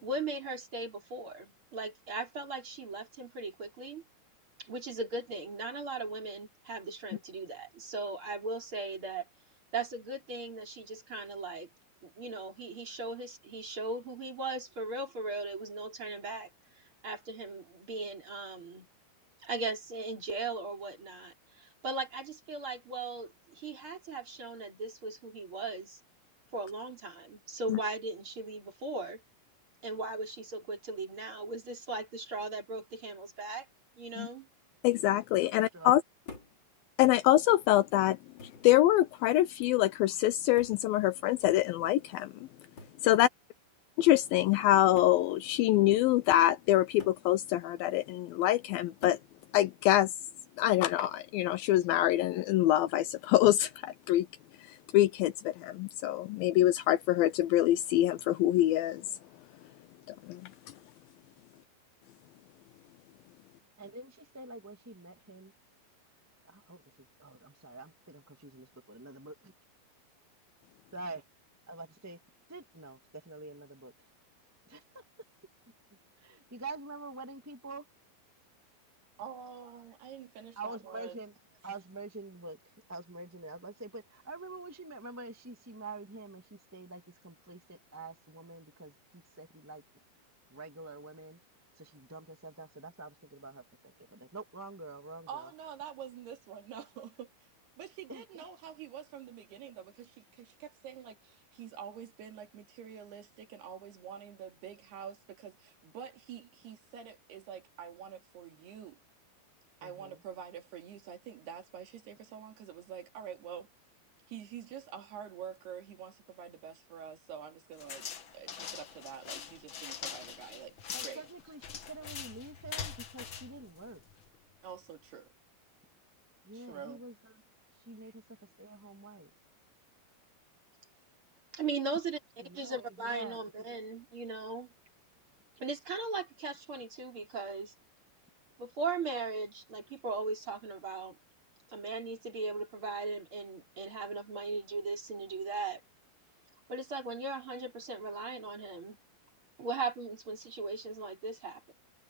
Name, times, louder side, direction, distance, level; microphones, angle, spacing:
voice 1, 0.0-4.0 4.6-9.3 9.7-11.7 12.0-16.5 17.0-18.9 19.4-26.0 26.5-29.2 29.8-33.7 34.0-34.5 131.5-134.7 135.6-137.7 138.6-141.2 141.7-145.8 146.7-149.0 149.6-151.7, right 3 dB, 30° right, 5.0 m, -38 dB
voice 2, 34.8-36.0 37.0-38.2 38.4-42.3 43.0-43.3 44.0-49.2 49.5-50.1 50.6-54.3 54.9-59.0 60.3-60.4, left 14 dB, 80° left, 2.3 m, -25 dB
sound 1, 36.3-36.6 37.6-37.7 38.4-38.8 40.6-40.9 42.8-43.1 44.1-44.2 45.0-45.3 47.0-47.3 49.0-49.3 50.9-51.3, left 4 dB, 25° left, 4.9 m, -48 dB
voice 3, 63.8-65.5 66.4-69.5 70.9-71.2 71.7-72.2 72.5-73.9 74.7-75.0 76.2-77.9 80.5-81.3 81.6-89.8 90.5-91.4 91.8-95.5 98.1-98.2 109.8-110.2 120.9-124.0 126.4-127.3 127.7-129.3 132.4-133.4 133.7-133.8, right 3 dB, 10° right, 0.8 m, -46 dB
voice 4, 79.2-81.2 95.3-97.3 97.8-109.0 109.8-113.7 114.3-118.1 118.3-120.8 121.0-121.2 124.6-125.3 126.5-127.0 128.0-128.1, right 8 dB, 80° right, 4.5 m, -47 dB
sound 2, 117.8-124.4, left 7 dB, 60° left, 1.3 m, -43 dB
omnidirectional pair, 4.6 m